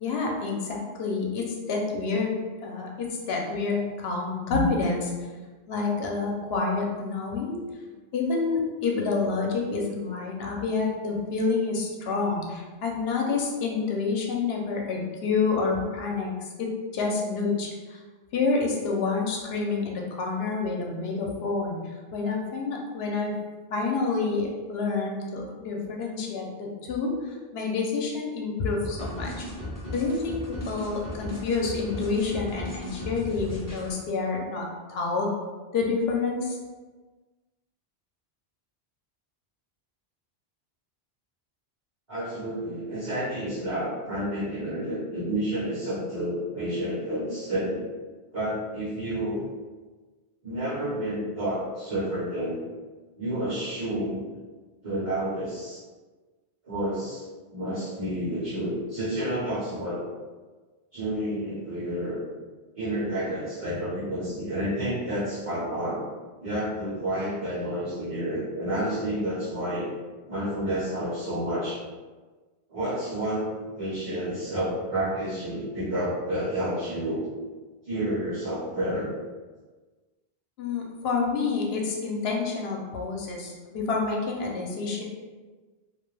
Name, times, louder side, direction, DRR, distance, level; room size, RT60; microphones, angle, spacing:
voice 1, 0.0-2.3 2.6-5.1 5.7-7.6 8.1-18.0 18.3-21.8 22.1-23.3 23.7-27.1 27.5-29.5 29.9-35.3 35.7-36.6 80.6-85.0, left 4 dB, 75° left, 0 dB, 0.8 m, -28 dB
sound 1, 28.8-33.9, left 1 dB, 20° left, 0.7 m, -36 dB
voice 2, 42.1-47.8 48.3-49.4 50.4-52.6 53.2-54.2 54.8-55.8 56.7-60.0 60.9-62.2 62.7-66.0 66.4-69.9 70.3-71.8 72.7-73.5 73.8-77.3 77.9-79.1, right 1 dB, 35° right, -10 dB, 0.8 m, -30 dB
2.4 x 2.1 x 3.1 m, 1.3 s
omnidirectional pair, 1.1 m